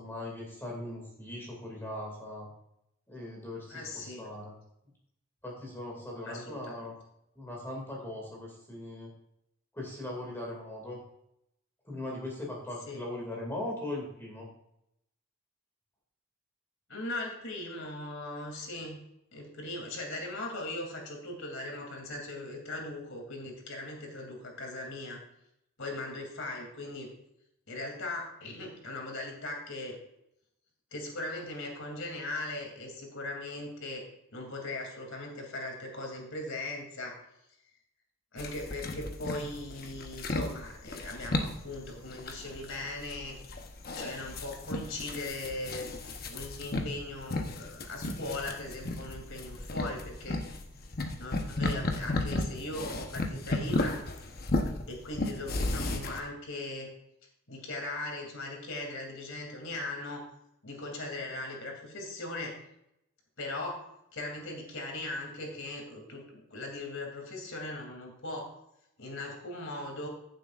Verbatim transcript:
Mai che stare in un ufficio fuori casa e doversi Eh sì. spostare. Infatti sono state veramente una Assolutamente. una santa cosa questi questi lavori da remoto. Tu prima di questo hai fatto altri Sì. lavori da remoto o è il primo? No, il primo, sì, il primo, cioè da remoto io faccio tutto da remoto, nel senso io traduco, quindi chiaramente traduco a casa mia, poi mando i file, quindi in realtà è una modalità che, che sicuramente mi è congeniale e sicuramente non potrei assolutamente fare altre cose in presenza, anche perché poi insomma eh, abbiamo appunto, come dicevi bene, cioè non può coincidere un impegno eh, a scuola, per esempio, con un impegno fuori, perché no, noi anche se io ho partita I V A e quindi dobbiamo anche dichiarare, insomma, richiedere al dirigente ogni anno di concedere la libera professione, però chiaramente dichiari anche che eh, tut- la libera professione non non può in alcun modo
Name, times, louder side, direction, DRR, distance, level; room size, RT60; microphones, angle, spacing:
voice 1, 0.0-2.5 3.1-4.5 5.4-6.9 7.4-9.1 9.7-11.0 11.8-14.5, left 1 dB, 10° left, -2 dB, 2.4 m, -39 dB
voice 2, 3.7-4.2 6.2-6.9 12.9-13.0 16.9-19.0 19.3-25.2 25.8-27.1 27.7-30.0 30.9-34.0 34.3-37.2 38.3-43.4 43.9-45.9 46.3-50.4 51.2-54.0 54.9-56.9 57.5-60.2 60.6-62.5 63.4-63.8 64.1-68.5 69.0-70.1, left 2 dB, 70° left, 2 dB, 2.9 m, -39 dB
sound 1, 38.4-56.2, left 2 dB, 45° left, 1.0 m, -35 dB
15.5 x 7.5 x 2.5 m, 0.80 s
head